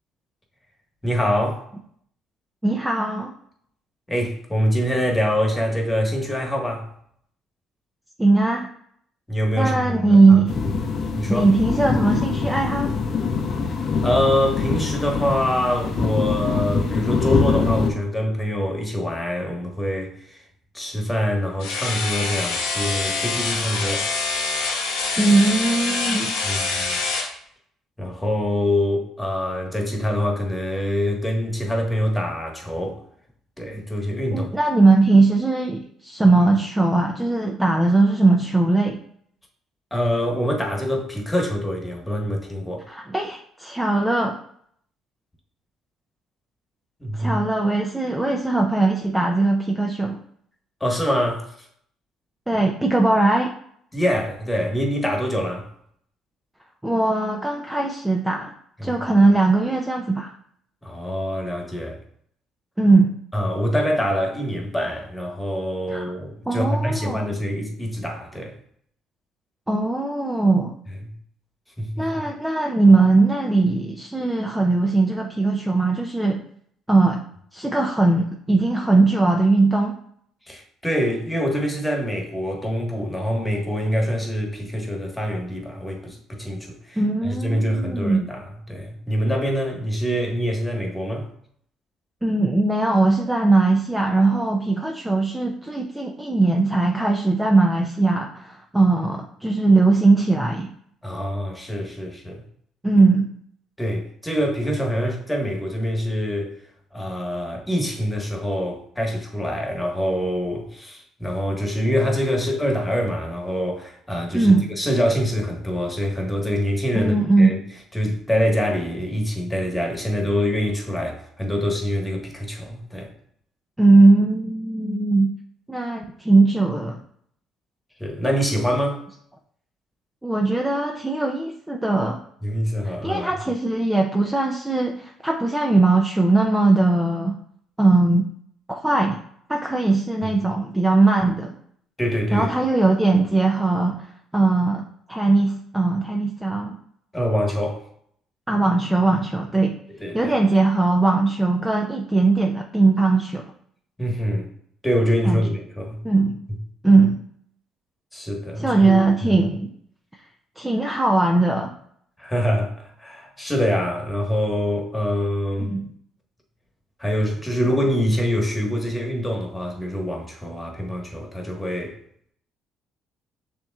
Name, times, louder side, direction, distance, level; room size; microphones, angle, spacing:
voice 1, 1.0-1.7 4.1-6.9 9.3-9.9 10.3-10.4 11.1-11.5 14.0-20.4 20.7-24.1 26.4-27.0 28.0-33.0 33.6-34.5 39.9-42.9 47.0-47.4 50.8-51.5 53.9-55.7 58.8-58.9 60.8-62.0 63.3-68.5 71.8-72.2 80.5-91.3 101.0-102.4 103.8-106.5 106.9-117.6 117.9-123.1 128.0-129.1 132.4-133.3 140.2-140.3 142.0-142.5 147.1-147.8 150.0-150.3 154.0-154.5 154.8-156.0 158.1-159.4 162.2-165.7 167.0-172.0, equal, 10° left, 1.4 m, -25 dB
voice 2, 2.6-3.3 8.2-8.7 9.6-10.6 11.3-12.9 25.2-26.4 34.3-39.0 42.9-44.4 47.1-50.2 52.5-53.5 56.8-58.5 58.8-60.3 62.8-63.2 65.9-66.1 66.5-67.2 69.7-70.7 72.0-76.4 76.9-77.2 77.5-80.0 87.0-88.2 92.2-100.7 102.8-103.3 114.3-114.7 116.9-117.5 123.8-125.4 125.7-127.0 130.2-132.2 132.8-137.4 137.8-138.3 138.7-139.2 139.5-141.5 142.3-146.7 148.5-149.8 150.1-153.4 155.2-155.5 156.0-156.4 156.8-157.2 158.6-159.7 160.6-161.7 165.7-165.9, right 3 dB, 10° right, 0.6 m, -19 dB
sound 1, 10.5-17.9, left 4 dB, 50° left, 0.7 m, -24 dB
sound 2, 21.6-27.3, left 4 dB, 85° left, 0.9 m, -25 dB
6.9 x 3.0 x 2.4 m
supercardioid pair, 70°, 0 cm